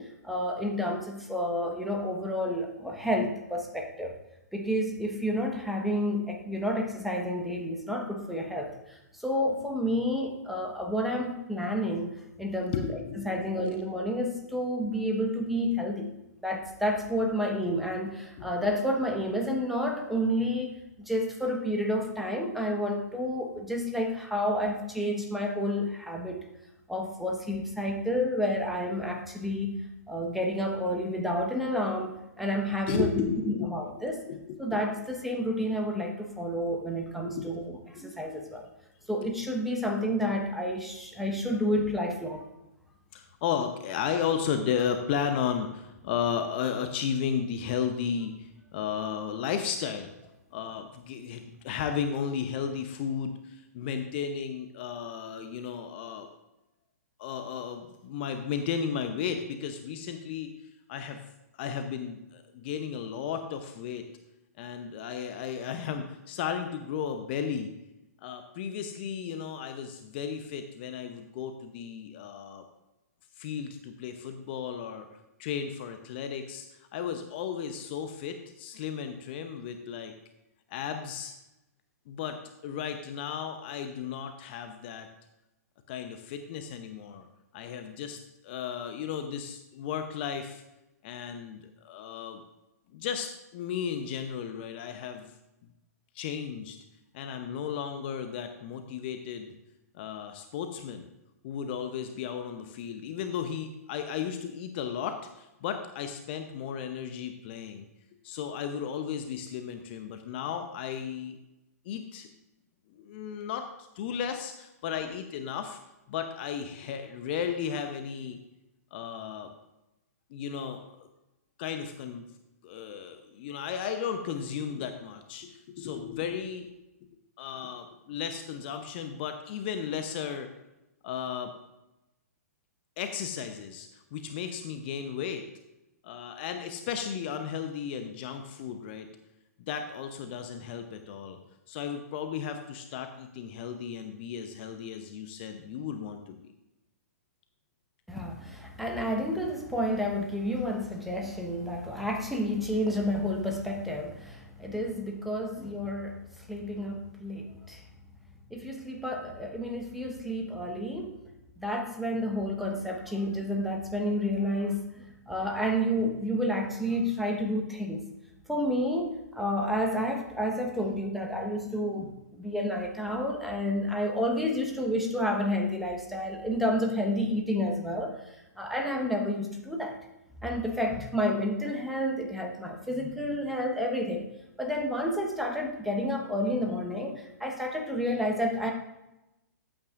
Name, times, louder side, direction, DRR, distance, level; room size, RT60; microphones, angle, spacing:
voice 1, 0.0-4.1 4.5-12.1 12.4-16.1 16.4-26.5 26.9-29.8 30.1-34.2 34.6-38.7 39.1-42.5 148.1-157.8 158.5-161.2 161.6-168.1 168.5-180.0 180.4-184.2 184.6-188.7, equal, ahead, 1 dB, 1.3 m, -30 dB
voice 2, 12.7-13.8 18.4-18.5 32.9-33.9 34.3-34.8 37.3-37.5 43.1-50.1 50.5-56.3 57.2-60.5 60.9-61.2 61.6-64.0 64.6-67.7 68.2-72.6 73.4-75.1 75.4-76.7 76.9-80.1 80.7-81.3 82.1-82.4 82.6-85.1 85.9-87.3 87.5-90.6 91.0-92.4 92.9-95.3 96.1-96.8 97.1-99.5 99.9-101.1 101.4-107.9 108.2-111.4 111.8-112.3 112.9-113.7 114.0-115.8 116.1-118.4 118.9-119.5 120.3-121.1 121.6-122.2 122.6-126.7 127.4-130.5 131.0-131.5 133.0-135.5 136.0-139.1 139.7-141.4 141.7-146.4, left 7 dB, 40° left, 7 dB, 0.8 m, -34 dB
14.0 x 8.8 x 2.5 m, 0.93 s
figure-of-eight pair, 115°, 9 cm